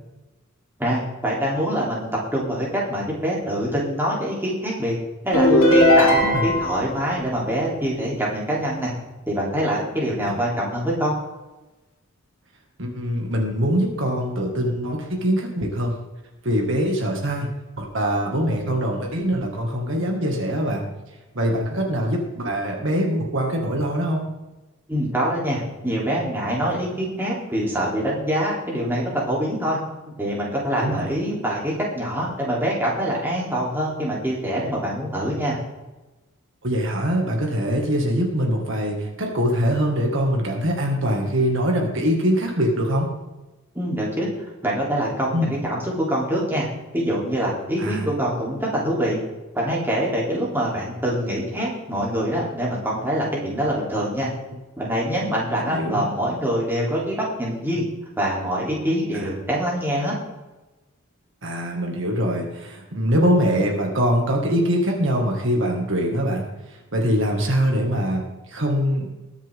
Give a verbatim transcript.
À, bạn đang muốn là mình tập trung vào cái cách mà giúp bé tự tin nói cái ý kiến khác biệt, hay là ưu tiên tạo cái không khí thoải mái để mà bé chia sẻ cảm nhận cá nhân nè? Thì bạn thấy là cái điều nào quan trọng hơn với con? Ừm, mình muốn giúp con tự tin nói ý kiến khác biệt hơn, vì bé sợ sai hoặc là bố mẹ không đồng ý nên là con không có dám chia sẻ á bạn. Vậy bạn có cách nào giúp bạn bé vượt qua cái nỗi lo đó không? Ừm, có đó nha. Nhiều bé ngại nói ý kiến khác vì sợ bị đánh giá, cái điều này rất là phổ biến thôi. Thì mình có thể là Đúng rồi. gợi ý vài cái cách nhỏ để mà bé cảm thấy là an toàn hơn khi mà chia sẻ nếu mà bạn muốn thử nha. Ủa vậy hả? Bạn có thể chia sẻ giúp mình một vài cách cụ thể hơn để con mình cảm thấy an toàn khi nói ra một cái ý kiến khác biệt được không? Ừm, được chứ. Bạn có thể là công nhận Ừm. cái cảm xúc của con trước nha. Ví dụ như là ý kiến của À, con cũng rất là thú vị. Bạn hãy kể về cái lúc mà bạn từng nghĩ khác mọi người á, để mà con thấy là cái chuyện đó là bình thường nha. Bạn hãy nhấn mạnh rằng á, hay là quá. mỗi người đều có cái góc nhìn riêng và mọi ý kiến đều được đáng lắng nghe hết. À, mình hiểu rồi. Ừm, nếu bố mẹ và con có cái ý kiến khác nhau mà khi bàn chuyện đó bạn, vậy thì làm sao để mà không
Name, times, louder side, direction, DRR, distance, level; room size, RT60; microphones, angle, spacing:
voice 1, 0.8-5.0 5.2-8.9 9.3-11.2 24.9-29.8 30.0-35.6 43.7-44.3 44.6-46.7 46.9-49.2 49.5-54.3 54.8-57.8 58.2-60.1, equal, 10° right, -5 dB, 3.3 m, -24 dB
sound 1, 5.3-6.8, left 1 dB, 75° left, 3.3 m, -17 dB
voice 2, 12.8-15.9 16.4-17.5 17.8-20.8 21.4-24.3 30.8-31.1 36.6-43.1 45.3-45.5 47.8-48.1 55.7-56.0 61.4-66.5 66.9-68.2 68.5-69.1, equal, 60° right, 0 dB, 2.1 m, -23 dB
21.0 x 7.3 x 3.7 m, 1.1 s
head